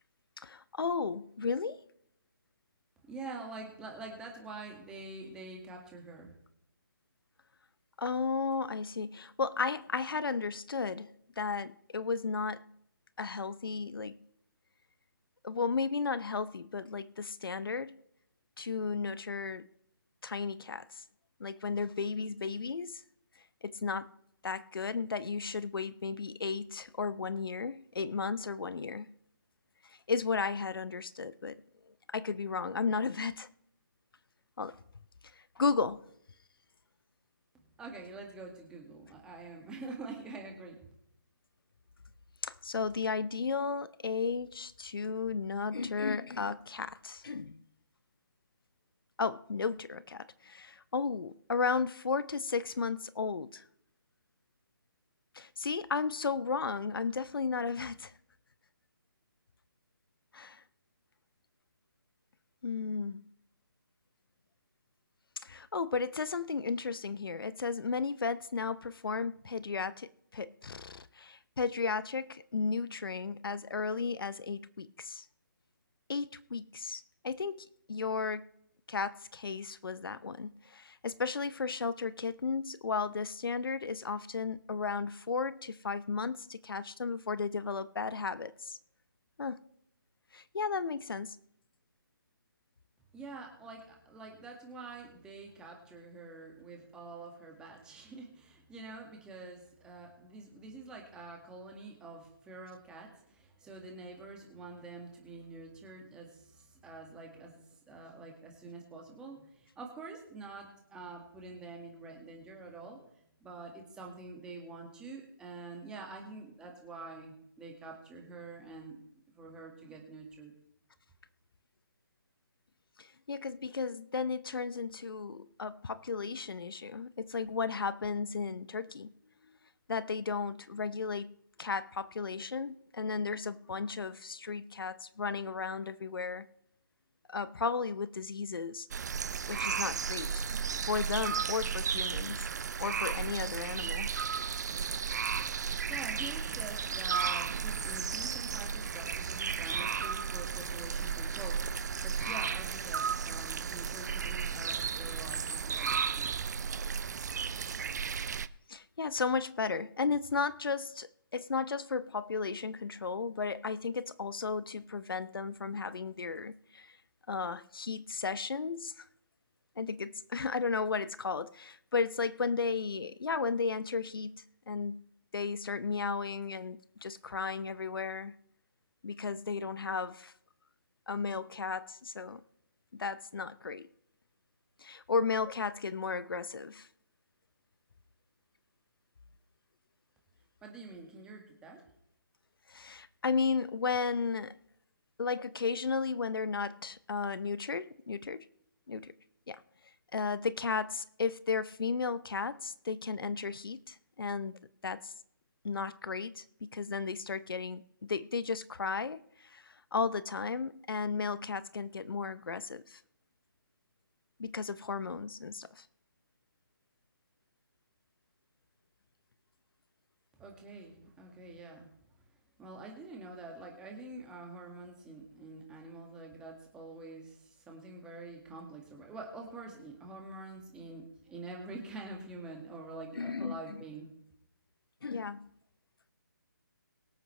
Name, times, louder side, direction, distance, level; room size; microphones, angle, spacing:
voice 1, 0.4-1.8 8.0-12.8 13.2-14.2 15.4-18.0 18.6-19.7 20.2-21.0 21.4-23.0 23.6-24.1 24.4-29.1 29.8-31.6 32.1-33.5 34.6-34.8 35.6-36.0 42.4-47.6 49.2-53.6 55.3-58.1 60.3-60.6 62.6-63.2 65.4-75.3 76.1-78.5 78.9-88.8 89.4-89.6 90.3-91.4 123.0-129.1 129.9-136.5 137.3-138.9 139.5-140.4 140.8-142.5 142.8-144.1 158.7-167.0 167.3-169.0 169.8-175.1 175.3-178.3 179.0-180.3 181.1-182.4 182.9-183.9 184.8-186.9 192.7-194.6 195.2-198.5 198.9-199.1 199.5-199.6 200.1-205.1 205.6-213.0 214.4-215.8 233.1-233.6 235.0-235.5, left 5 dB, 80° left, 0.7 m, -34 dB
voice 2, 3.1-6.4 37.8-40.8 93.1-113.0 113.4-119.0 119.3-120.5 145.9-156.4 190.6-191.8 220.4-221.9 222.6-234.1, right 3 dB, 5° right, 1.7 m, -46 dB
sound 1, 138.9-158.5, right 6 dB, 50° right, 0.5 m, -34 dB
23.0 x 7.9 x 3.2 m
hypercardioid pair, 165°, 12 cm